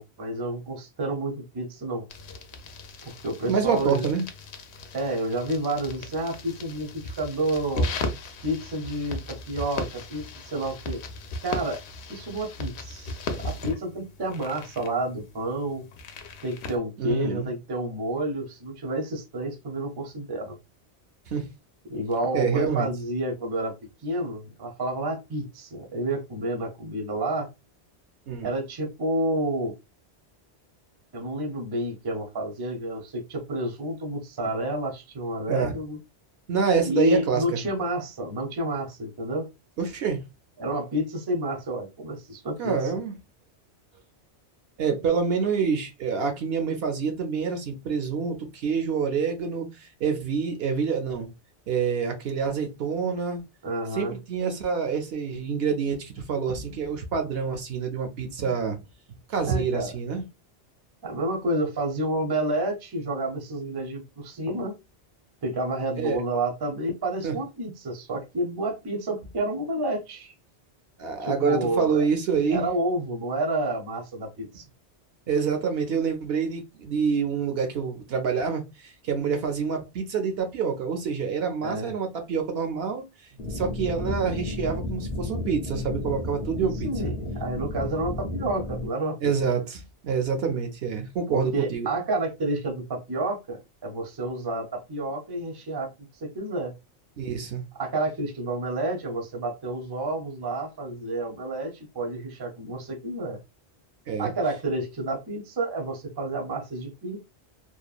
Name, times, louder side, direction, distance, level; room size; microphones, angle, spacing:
voice 1, 0.0-2.0 3.0-4.1 4.9-7.9 8.4-11.0 11.4-11.8 12.1-15.8 16.4-20.6 21.9-23.7 24.0-27.5 28.4-29.7 31.1-36.0 36.8-39.5 40.6-42.7 53.6-54.2 59.5-59.9 61.0-64.7 65.4-70.3 71.2-72.1 72.5-74.6 81.6-81.9 86.6-89.2 91.3-96.7 97.8-103.4 104.2-107.2, right 1 dB, 25° right, 0.5 m, -30 dB
sound 1, 2.1-16.8, left 2 dB, 75° left, 0.8 m, -36 dB
voice 2, 3.5-4.2 17.0-17.5 21.3-21.5 22.3-22.9 28.3-28.5 35.5-35.7 36.5-37.6 39.8-40.2 42.6-43.2 44.8-51.3 51.7-53.4 53.9-58.8 59.3-60.2 66.0-66.2 67.2-67.4 71.0-72.7 75.3-83.0 83.5-86.9 89.2-91.9 97.2-97.6 104.1-104.3, right 6 dB, 65° right, 0.8 m, -27 dB
sound 2, 83.4-88.9, left 2 dB, 30° left, 0.5 m, -32 dB
2.9 x 2.2 x 2.4 m
omnidirectional pair, 1.2 m